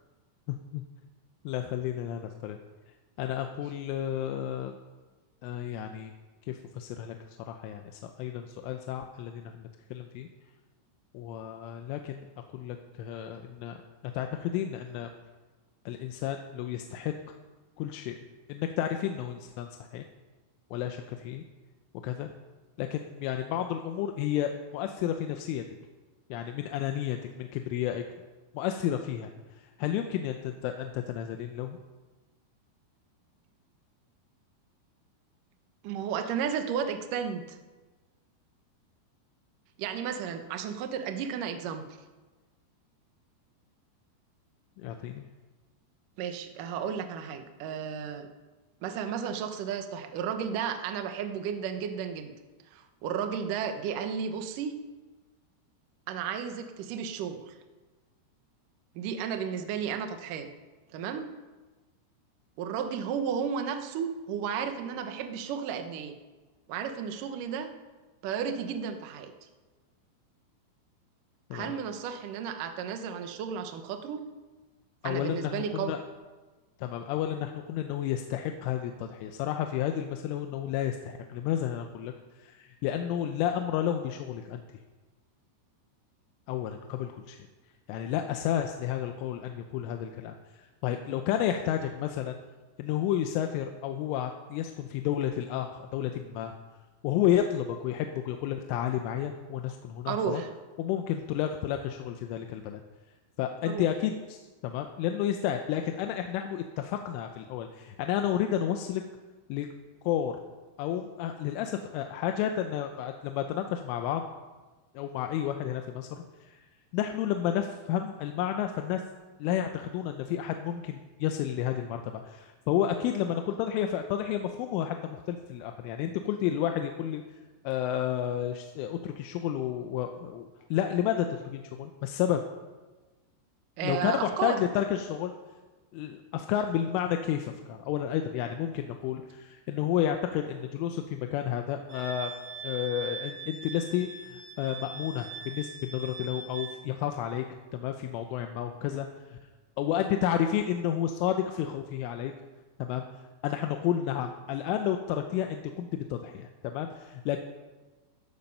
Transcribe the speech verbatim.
لا خلّينا لا نفترض. أنا أقول آآ يعني كيف أفسّرها لك بصراحة يعني س أيضًا سؤال صعب الذي نحن نتكلم فيه، ولكن أقول لك آه، إن أتعتقدين أن الإنسان لو يستحق كل شيء، إنِّك تعرفين أنه إنسان صحيح ولا شك فيه وكذا، لكن يعني بعض الأمور هي مؤثرة في نفسيتِك، يعني من أنانيتِك، من كبريائِك، مؤثرة فيها. هل يمكن أن تت أن تتنازلين له؟ ما هو أتنازل to what extent؟ يعني مثلًا عشان خاطر أدّيك أنا example. اعطيني. ماشي، هاقول لك على حاجة، آآ مثلًا مثلًا الشخص ده يستحق الراجل ده أنا باحبه جدًا، جدًا، جدًا، والراجل ده جه قال لي: "بُصّي، أنا عايزِك تسيبي الشغل." دي أنا بالنسبة لي أنا فاتحاه، تمام؟ والراجل هو، هو نَفْسه هو عارف إن أنا باحب الشغل قد إيه، وعارف إن الشغل ده priority جدًا في حياتي. هل تمام. من الصح إن أنا أتنازل عن الشغل عشان خاطره؟ أنا أولًا بالنسبة نحن لي قو قلنا تمام، أولًا نحن قلنا أنه يستحق هذه التضحية، صراحة في هذه المسألة هو أنه لا يستحق، لماذا أنا أقول لك؟ لأنه لا أمر له بشغلِك أنتِ، أولًا قبل كل شيء، يعني لا أساس لهذا القول أن يقول هذا الكلام. طيب لو كان يحتاجك مثلًا إنه هو يسافر أو هو يسكن في دولة آخر دولةٍ ما، وهو يطلبك ويحبك ويقول لك تعالي معي ونسكن هناك سوا، أروح، وممكن تلاقي تلاقي شغل في ذلك البلد، فأنتِ أروح. أكيد تمام، لأنه يستاهل، لكن أنا إحنا نحن اتفقنا في الأول، يعني أنا أريد أن أوصّلِك لcore أو أ للأسف أ حاجات أنا لمّا أتناقش مع بعض أو مع أي واحد هنا في مصر، نحن لمّا نفهم المعنى فالناس لا يعتقدون أن في أحد ممكن يصل لهذه المرتبة، فهو أكيد لمّا نقول تضحية فالتضحية مفهومها حتى مختلف في الآخر، يعني أنتِ قلتِ الواحد يقول لي آآ ش اتركي الشغل و و لأ، لماذا تتركين شغل؟ ما السبب؟ لو كان آآ محتاج أفكار. لترك الشغل أفكار بالمعنى كيف أفكار؟ أولًا أيضًا يعني ممكن نقول إنه هو يعتقد إن جلوسه في مكان هذا آآ آآ أنتِ لستِ آآ مأمونة بالنسبة بالنظرة له أو يخاف عليك تمام، في موضوع ما وكذا، وأنتِ تعرفين إنه صادق في خوفه عليك تمام، نحن نقول نعم، الآن لو تركتيها أنتِ قمتِ بالتضحية تمام، لك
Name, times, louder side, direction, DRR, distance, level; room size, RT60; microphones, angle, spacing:
voice 1, 1.4-2.6 3.2-4.7 5.4-6.1 6.5-9.6 9.9-10.3 11.1-12.3 12.5-13.8 14.1-15.1 15.9-17.4 17.8-18.2 18.5-20.1 20.7-21.4 22.0-22.3 22.8-25.6 26.3-28.0 28.5-29.3 29.6-31.8 44.8-45.3 71.5-71.7 75.0-76.0 76.8-82.1 82.4-84.6 86.5-87.5 87.9-92.4 92.8-96.6 97.0-100.4 100.8-102.8 103.4-109.0 109.5-109.7 110.0-110.4 110.8-114.2 114.9-116.6 116.9-119.0 119.4-127.2 127.6-132.4 133.8-135.3 135.9-142.3 142.6-147.5 147.7-149.4 149.8-152.3 152.8-153.1 153.4-157.4, left 10 dB, 85° left, 5 dB, 3.2 m, -31 dB
voice 2, 35.8-37.4 39.8-41.8 46.2-48.3 48.8-52.3 52.7-54.7 56.1-57.5 59.0-60.5 60.9-61.3 62.6-66.2 66.7-67.7 68.2-69.3 71.5-74.2 75.0-75.9 100.1-100.5 103.7-103.8 133.8-134.6, right 7 dB, 90° right, 6 dB, 1.8 m, -33 dB
Wind instrument woodwind instrument, 141.9-146.8, right 5 dB, 50° right, 3.8 m, -41 dB
15.0 x 12.5 x 5.4 m, 1.2 s
omnidirectional pair, 5.7 m